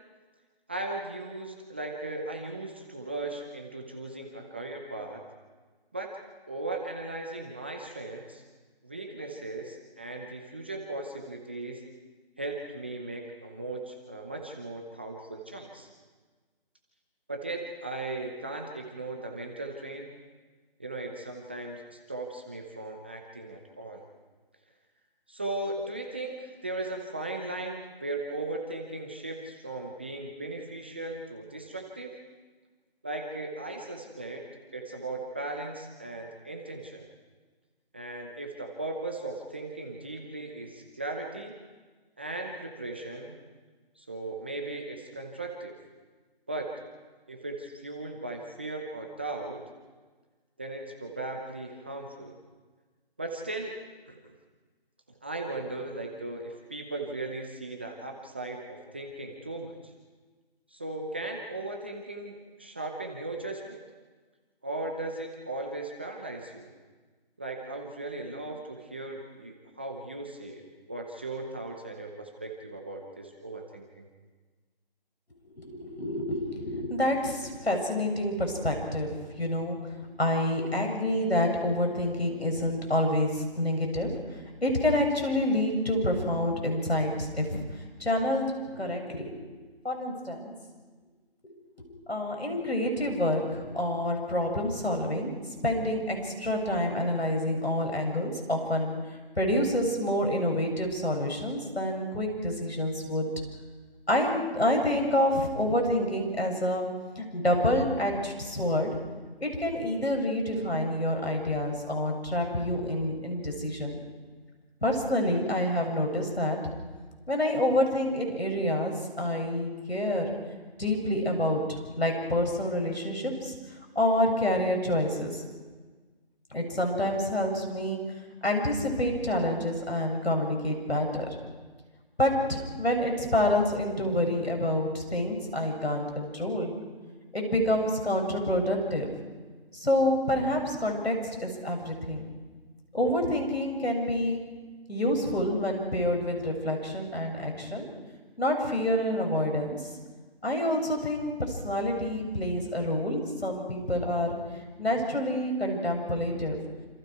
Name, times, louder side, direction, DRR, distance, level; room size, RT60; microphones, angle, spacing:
voice 1, 0.7-5.2 5.9-6.1 6.5-8.4 8.8-11.8 12.4-15.9 17.3-20.1 20.8-24.0 25.3-32.2 33.0-34.4 34.7-37.1 37.9-41.6 42.2-43.3 44.0-45.8 46.5-46.7 47.3-49.6 50.6-52.4 53.2-53.8 54.1-54.3 55.1-59.9 60.7-63.8 64.6-66.7 67.4-74.1, right 2 dB, 10° right, 2 dB, 0.8 m, -37 dB
voice 2, 75.6-84.2 84.6-87.6 88.0-89.4 89.8-90.5 92.1-95.3 95.6-98.9 99.4-103.3 104.1-109.0 109.4-114.0 114.8-116.6 117.3-120.3 120.8-123.5 124.0-125.4 126.5-128.1 128.4-131.4 132.2-136.7 137.3-139.1 139.7-142.2 142.9-144.4 144.9-147.9 148.4-149.8 150.4-154.4 154.8-156.6, left 1 dB, 85° left, 2 dB, 7.2 m, -28 dB
27.5 x 27.0 x 4.7 m, 1.4 s
figure-of-eight pair, 160°, 31 cm